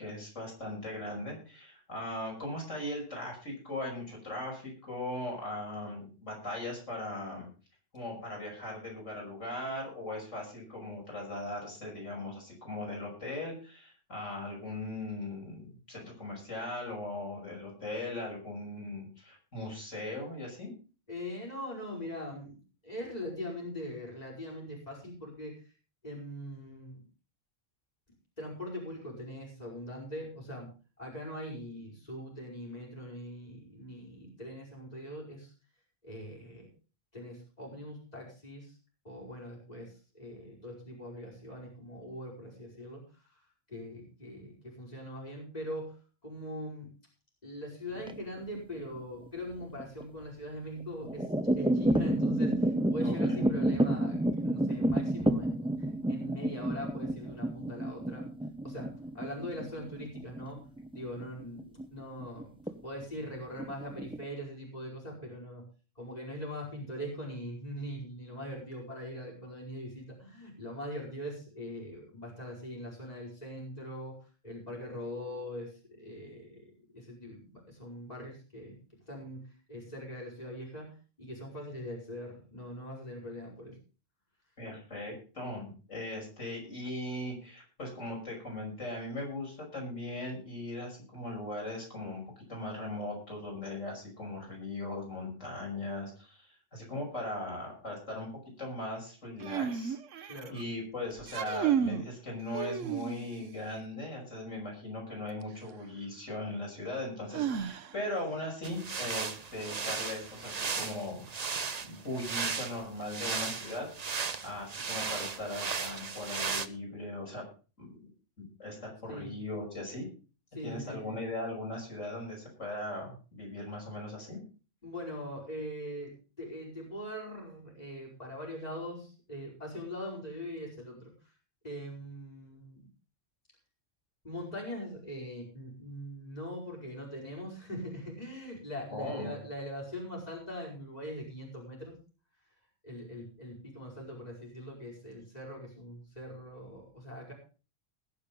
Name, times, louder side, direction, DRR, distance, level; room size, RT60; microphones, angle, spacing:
voice 1, 0.0-7.5 7.9-20.7 53.0-53.4 84.6-92.2 92.5-98.3 98.6-111.3 111.8-117.4 117.8-117.9 118.4-120.1 120.6-124.4 138.9-139.4, left 1 dB, 85° left, -2 dB, 6.2 m, -39 dB
voice 2, 21.1-25.5 26.0-27.0 28.4-35.5 36.0-36.7 37.1-38.7 39.0-46.0 46.2-46.9 47.4-51.3 51.5-55.7 56.1-58.3 58.6-60.6 60.9-62.5 62.8-65.6 66.0-74.2 74.4-78.8 79.1-83.8 100.3-100.6 119.1-119.3 120.5-121.2 124.8-131.1 131.6-132.9 134.2-141.9 142.8-147.3, equal, 35° left, -3 dB, 5.3 m, -42 dB
sound 1, 48.0-49.0 49.6-50.0 50.8-61.9 62.2-62.7 63.0-63.1 63.6-64.2, right 1 dB, 5° right, 0.7 m, -30 dB
sound 2, 99.4-100.6 101.2-102.1 102.5-103.4 105.4-105.5 107.3-108.2, right 8 dB, 85° right, 1.2 m, -32 dB
sound 3, 108.6-116.7, right 5 dB, 35° right, 0.8 m, -36 dB
20.0 x 6.7 x 5.3 m, 0.36 s
omnidirectional pair, 1.3 m